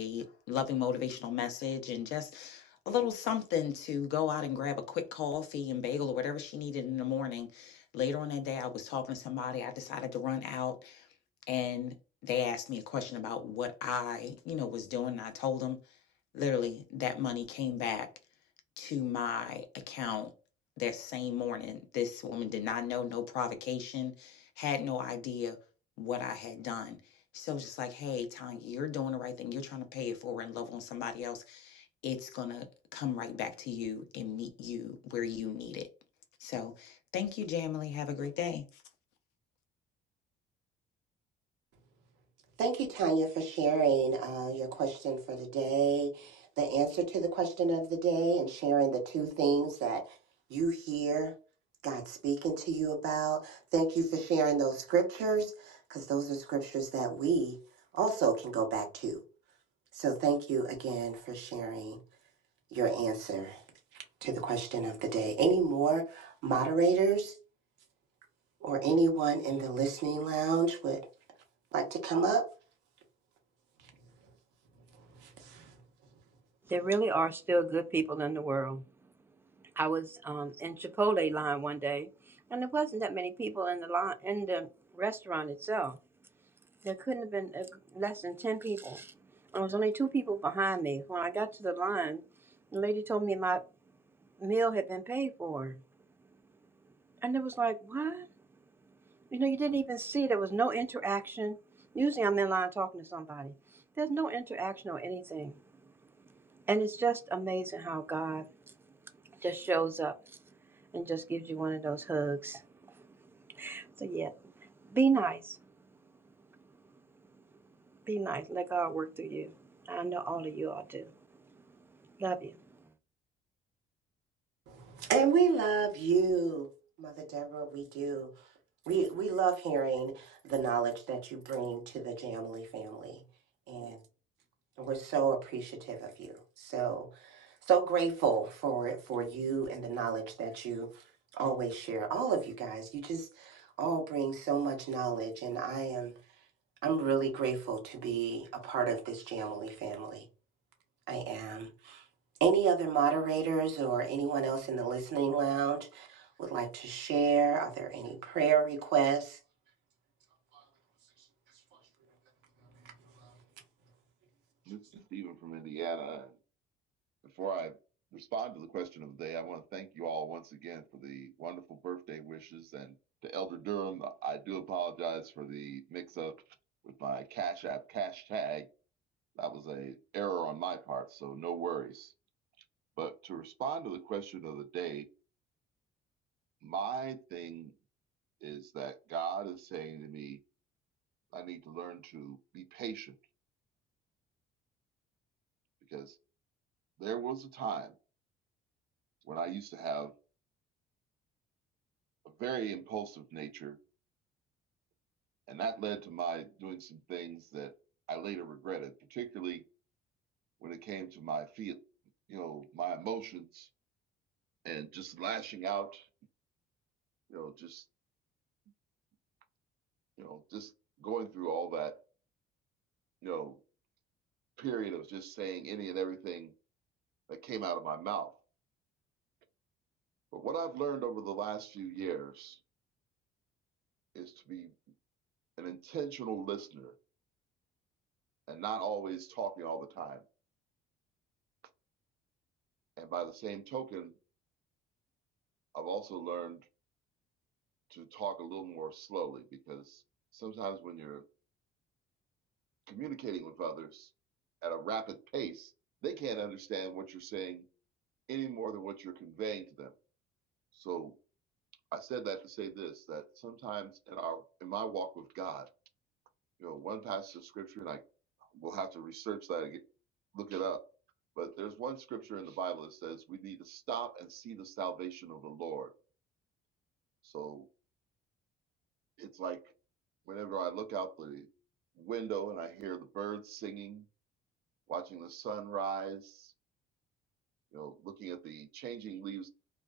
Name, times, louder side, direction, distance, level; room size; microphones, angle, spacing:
voice 1, 0.0-11.1 11.5-11.9 12.2-15.8 16.3-18.1 18.8-20.3 20.8-25.6 26.0-27.0 27.3-35.9 36.4-38.8, left 8 dB, 90° left, 0.6 m, -35 dB
voice 2, 42.6-50.1 50.5-51.3 51.8-57.6 57.9-59.2 59.9-62.0 62.7-63.6 64.2-67.3 68.6-71.0 71.7-72.5 75.2-75.7 124.7-126.7 127.0-128.3 128.9-133.2 133.7-134.0 134.8-140.9 141.3-146.1 146.8-150.2 151.1-152.0 152.4-159.4 163.2-163.3, right 6 dB, 90° right, 0.9 m, -31 dB
voice 3, 76.7-78.8 79.8-84.7 84.9-86.0 86.8-89.1 89.5-92.2 92.7-93.6 94.4-95.8 97.2-98.3 99.3-101.6 101.9-103.5 104.0-105.6 106.7-108.5 109.4-110.4 110.9-112.6 113.0-113.1 113.5-114.3 114.6-115.6 118.1-119.5 119.9-121.0 122.2-122.6, right 4 dB, 15° right, 0.3 m, -32 dB
voice 4, 165.1-166.4 167.3-167.8 168.1-173.0 173.2-176.4 176.8-178.7 179.4-182.1 183.0-185.1 186.6-187.7 188.4-190.4 191.3-193.2 195.9-196.2 197.0-197.9 199.2-200.1 202.4-203.8 205.5-207.7 208.1-209.6 210.6-211.8 212.3-213.7 214.6-216.1 217.3-217.8 220.2-220.7 221.0-222.0 223.2-223.6 224.6-226.5 227.3-228.3 230.3-232.6 234.1-234.7 235.6-236.9 238.5-240.2 243.0-244.1 245.7-246.6 247.9-250.0 250.3-251.2 252.9-254.1 254.6-255.7 256.0-257.6 258.3-259.9 260.7-261.1 261.9-265.7 266.6-268.0 268.5-269.8 270.3-270.9 271.4-275.9 277.2-277.7 279.2-279.6 280.3-281.5 282.0-284.0 284.9-286.5 287.7-289.5, right 8 dB, 70° right, 0.5 m, -39 dB
2.4 x 2.3 x 2.2 m
cardioid pair, 110°, 17 cm